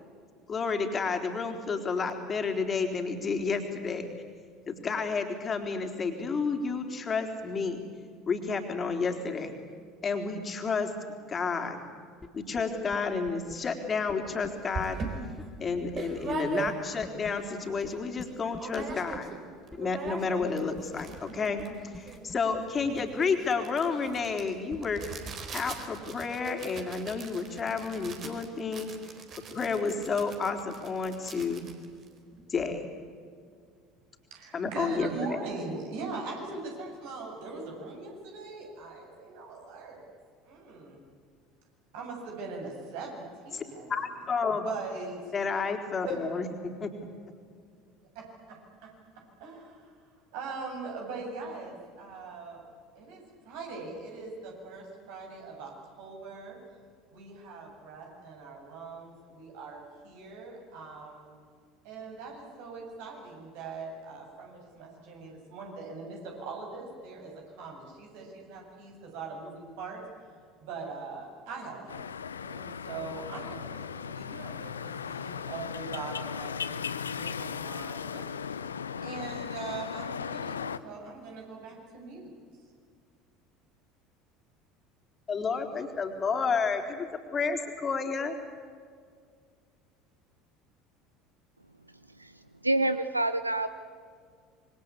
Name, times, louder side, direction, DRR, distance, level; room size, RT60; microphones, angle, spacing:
voice 1, 0.5-4.1 4.7-7.8 8.3-9.5 10.0-10.9 11.3-11.8 12.3-15.0 15.6-19.3 19.8-29.2 29.5-31.6 32.5-32.9 34.5-35.5 43.5-43.6 43.9-44.7 45.3-46.9 85.3-88.4, left 5 dB, 30° left, 4 dB, 3.9 m, -31 dB
sound 1, 12.2-12.3 12.6-12.7 12.9-13.0 13.3-13.6 14.1-14.2 14.4-14.5 14.8-15.4 16.0-16.1 16.3-16.4 16.7-16.8 17.0-17.3 17.8-17.9 18.2-18.3 18.5-19.2 19.7-19.8 20.1-20.2 20.4-20.5 20.8-21.1 21.6-21.7 21.9-22.0 22.3-22.4, left 2 dB, 10° left, 1.9 m, -42 dB
sound 2, 14.3-14.4 14.7-17.1 17.5-17.6 17.8-18.3 18.6-19.4 19.7-32.7, right 5 dB, 40° right, 4.2 m, -41 dB
voice 2, 34.3-40.0 40.4-41.0 41.9-45.3 46.1-46.2 48.1-48.9 49.4-50.0 50.3-52.6 52.9-56.6 57.1-61.3 61.8-70.0 70.6-72.1 72.4-78.7 79.0-82.3, right 4 dB, 60° right, 0 dB, 7.8 m, -41 dB
sound 3, 71.9-80.8, left 7 dB, 80° left, 0.8 m, -37 dB
voice 3, 92.6-93.7, right 2 dB, 90° right, 12 dB, 0.7 m, -27 dB
27.0 x 24.5 x 8.5 m, 2.1 s
figure-of-eight pair, 65°, 0 cm